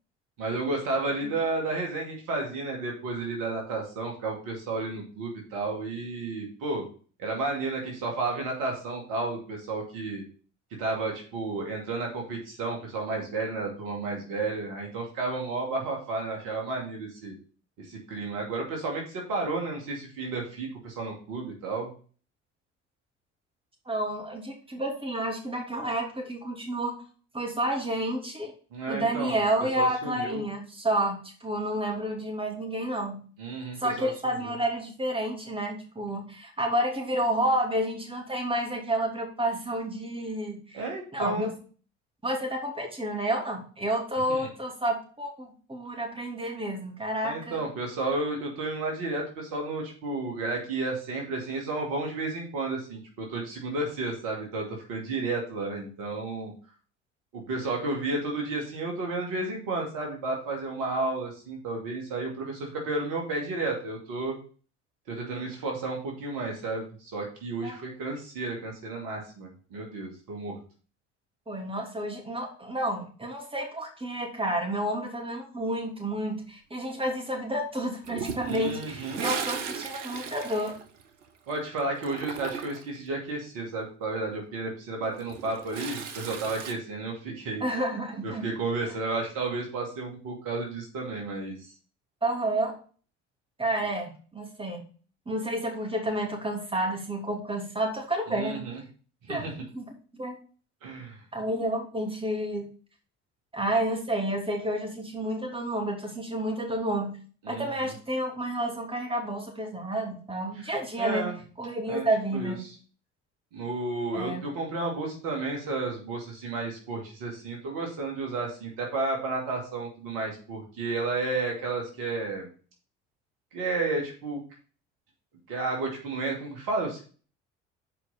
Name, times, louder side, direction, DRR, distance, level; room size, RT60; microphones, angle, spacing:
voice 1, 0.4-6.8 7.2-10.2 10.8-17.3 17.8-21.9 28.7-29.4 29.8-30.4 33.4-34.1 34.4-34.6 40.7-41.5 44.3-44.5 47.2-56.5 57.3-64.4 65.1-70.6 78.4-79.2 81.5-87.6 88.2-91.7 98.3-98.8 99.2-99.6 100.8-101.2 107.4-107.9 110.6-110.7 111.0-111.4 111.9-112.1 112.3-112.6 113.5-122.5 123.5-124.4 125.5-127.0, right 3 dB, 65° right, 0 dB, 2.5 m, -32 dB
voice 2, 23.9-27.0 27.3-28.5 28.9-33.2 33.8-40.8 41.1-41.5 42.2-47.6 67.6-67.8 71.5-80.8 87.6-88.5 88.8-88.9 92.2-92.8 93.6-94.8 95.3-98.6 99.3-99.4 99.7-99.8 100.2-100.4 101.3-102.7 103.5-107.2 107.5-111.3 111.6-112.6 114.1-114.4, right 1 dB, 15° right, 1 dB, 3.0 m, -30 dB
Toilet flush, 78.0-81.5 81.8-83.0 85.0-86.7, right 6 dB, 80° right, 0.9 m, -37 dB
7.4 x 5.0 x 5.4 m, 0.40 s
figure-of-eight pair, 55°, 36 cm